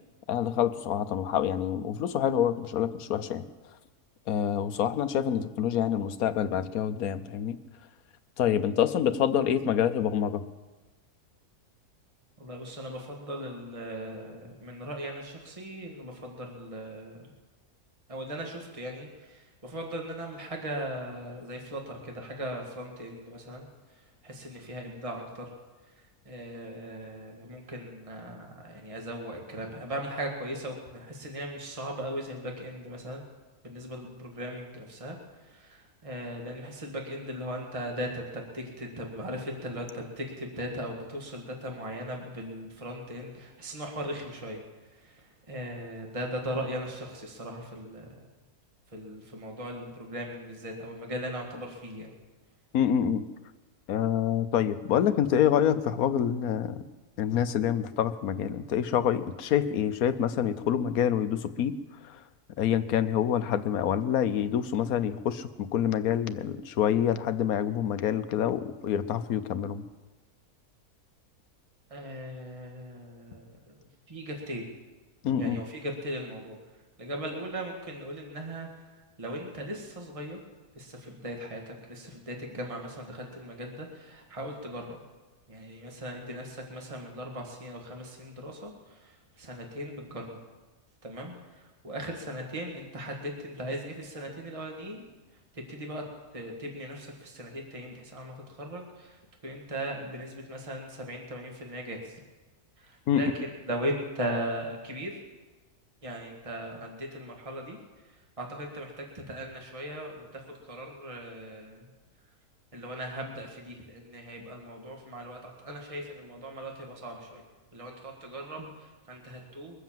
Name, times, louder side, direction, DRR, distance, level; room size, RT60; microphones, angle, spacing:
voice 1, 0.3-3.5 4.3-7.6 8.4-10.4 52.7-53.3 53.9-56.8 57.2-61.8 62.0-62.2 62.6-69.8 75.2-75.6 103.1-103.3, left 9 dB, 75° left, 12 dB, 1.2 m, -27 dB
voice 2, 12.4-17.3 18.1-25.5 25.9-33.2 33.6-44.6 44.9-48.2 48.9-52.1 71.9-73.8 74.1-74.6 75.4-76.6 77.0-78.8 79.2-80.4 80.8-85.0 85.5-90.4 91.0-95.0 95.5-96.0 96.3-102.2 102.8-105.2 106.0-107.8 108.1-111.9 112.7-117.4 117.7-119.8, equal, 20° right, 1 dB, 1.9 m, -38 dB
22.0 x 7.7 x 7.4 m, 1.2 s
omnidirectional pair, 1.6 m